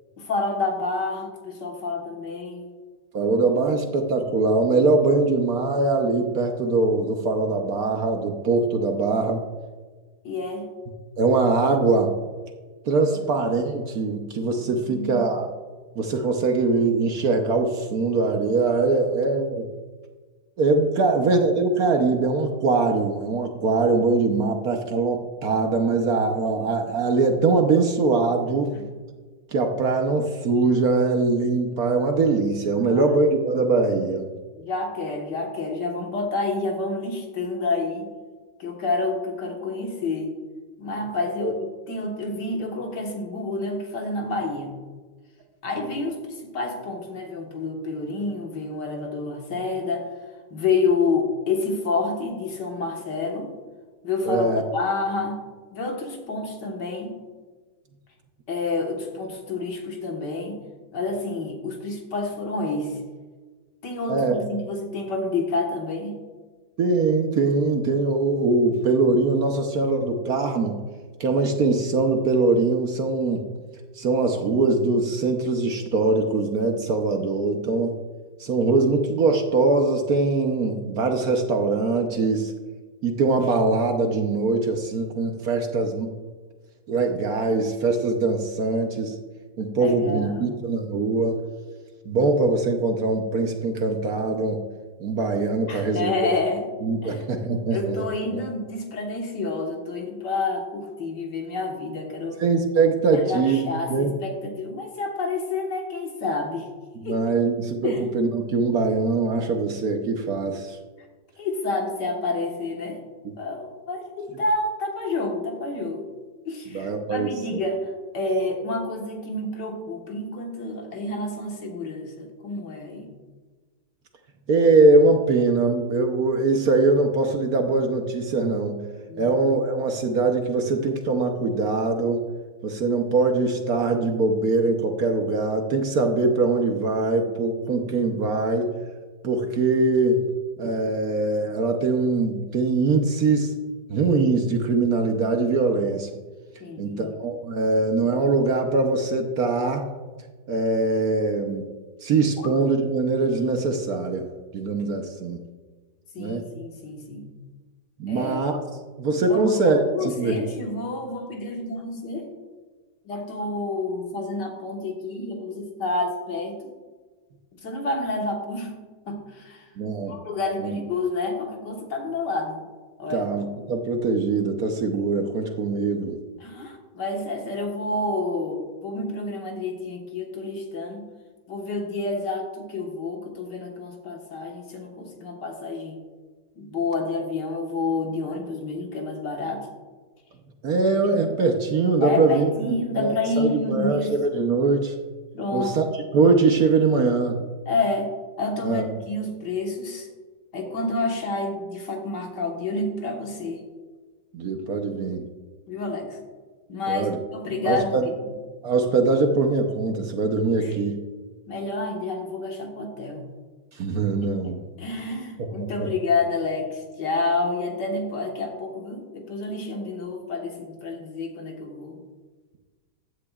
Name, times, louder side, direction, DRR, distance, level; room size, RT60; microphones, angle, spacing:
voice 1, 0.2-2.7 10.2-10.7 13.1-13.3 14.6-15.2 21.0-21.1 28.7-28.9 32.8-33.2 34.6-38.1 38.6-40.3 40.8-41.6 41.9-44.7 45.6-50.1 50.5-53.5 54.0-55.4 55.7-57.2 58.5-60.6 60.9-62.9 63.8-66.2 89.8-90.5 95.7-96.7 97.0-97.2 97.7-102.4 103.1-106.7 107.0-107.2 107.8-108.1 111.4-113.0 113.4-116.1 116.5-123.1 129.1-129.3 146.6-147.1 152.4-152.5 156.1-157.3 158.1-158.7 159.3-162.3 163.1-166.7 167.5-168.7 169.1-169.7 170.1-172.6 173.0-173.3 176.4-181.1 181.5-186.0 186.6-189.7 192.0-194.1 195.3-195.8 197.7-198.1 198.4-200.1 200.5-203.7 205.7-206.2 206.7-208.3 210.6-210.7 211.5-213.3 214.4-222.0, left 3 dB, 65° left, 1 dB, 2.0 m, -29 dB
voice 2, 3.1-9.4 11.2-12.1 12.8-15.5 16.0-19.7 20.6-28.8 29.5-34.3 41.4-41.5 54.2-54.6 64.1-64.4 66.8-70.8 71.2-73.4 74.0-78.0 78.4-82.5 83.0-86.1 86.9-89.1 89.6-91.4 92.1-94.6 95.0-96.3 96.8-98.1 98.3-98.4 102.4-103.6 103.9-104.2 107.0-110.8 113.2-113.3 116.7-117.6 124.5-128.8 129.2-132.2 132.6-138.7 139.2-140.2 140.6-143.5 143.9-146.1 146.8-149.9 150.5-151.6 152.0-154.3 154.5-155.4 156.2-156.4 158.0-158.6 159.0-160.4 169.8-170.2 170.6-170.8 173.1-176.2 190.6-194.9 195.5-197.4 198.6-198.9 204.3-205.2 206.9-207.2 207.6-208.1 208.6-211.0 213.8-214.6 215.8-215.9, right 3 dB, 60° right, 4 dB, 1.2 m, -22 dB
15.0 x 9.9 x 2.4 m, 1.4 s
omnidirectional pair, 2.0 m